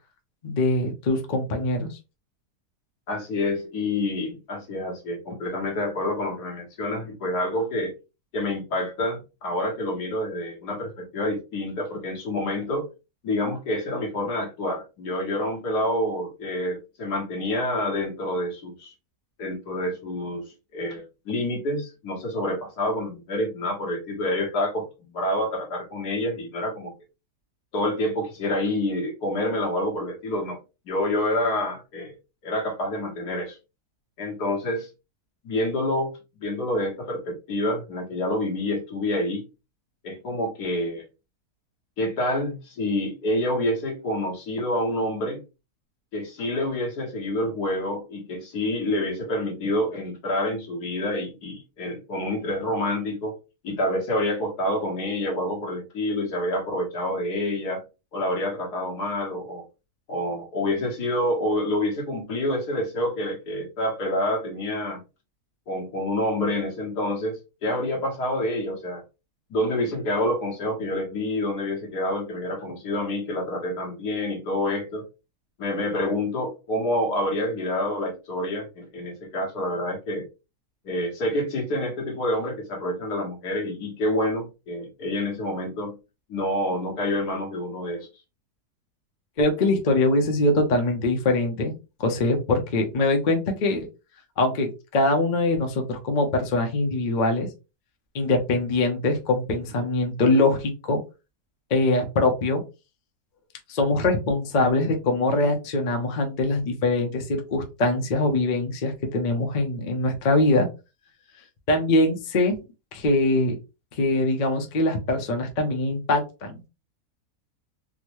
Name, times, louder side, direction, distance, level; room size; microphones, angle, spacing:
voice 1, 0.4-2.0 89.4-93.9 94.4-97.5 98.1-101.0 101.7-102.6 103.7-110.7 111.7-112.6 112.9-113.6 114.0-116.6, left 2 dB, 45° left, 0.6 m, -23 dB
voice 2, 3.1-7.9 8.3-12.9 13.2-18.9 19.4-26.9 27.7-30.6 30.9-32.1 32.4-33.6 34.2-34.9 35.4-36.1 36.4-39.4 40.0-41.1 42.0-45.4 46.1-53.4 53.6-57.8 58.1-59.7 60.1-65.0 65.7-69.0 69.5-75.1 75.6-80.3 80.8-86.0 86.3-88.1, left 1 dB, 85° left, 1.7 m, -27 dB
3.9 x 2.1 x 3.0 m
omnidirectional pair, 1.6 m